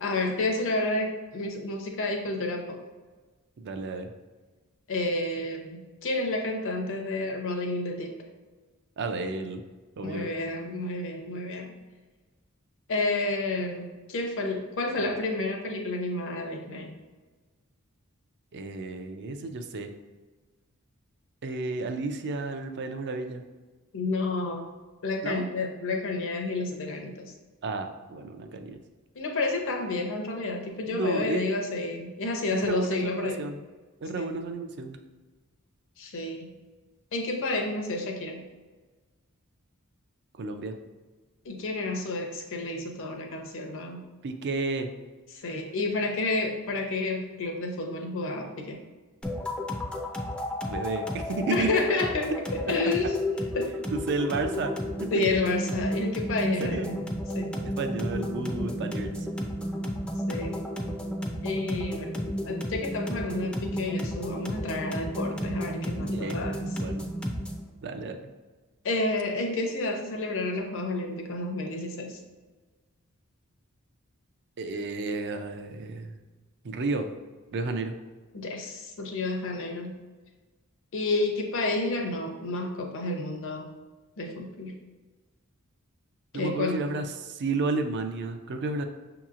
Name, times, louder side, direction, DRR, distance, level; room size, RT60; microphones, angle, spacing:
voice 1, 0.0-2.8 4.9-8.2 10.0-11.7 12.9-16.9 23.9-24.6 25.0-27.1 29.2-33.4 34.1-34.3 36.0-36.5 37.1-38.4 41.4-44.0 45.3-48.8 51.5-53.2 53.5-53.7 55.1-57.0 57.3-57.5 60.3-60.6 61.4-66.7 68.8-72.2 78.3-80.0 80.9-83.7 84.2-84.7 86.3-86.8, left 2 dB, 65° left, 2 dB, 0.7 m, -30 dB
voice 2, 3.6-4.1 9.0-9.6 10.0-10.3 18.5-19.9 21.4-23.4 25.2-25.5 27.6-28.8 30.9-31.4 32.5-33.6 34.0-35.0 40.4-40.8 44.2-44.9 50.7-51.7 53.9-54.7 55.0-55.1 56.4-57.0 57.6-59.3 66.0-66.4 66.8-67.1 67.8-68.3 74.6-76.2 76.6-77.1 77.5-77.9 86.3-88.8, right 3 dB, 55° right, 7 dB, 0.4 m, -32 dB
sound 1, 49.2-67.7, equal, 5° left, 0.4 m, -32 dB
6.2 x 2.9 x 2.4 m, 1.3 s
head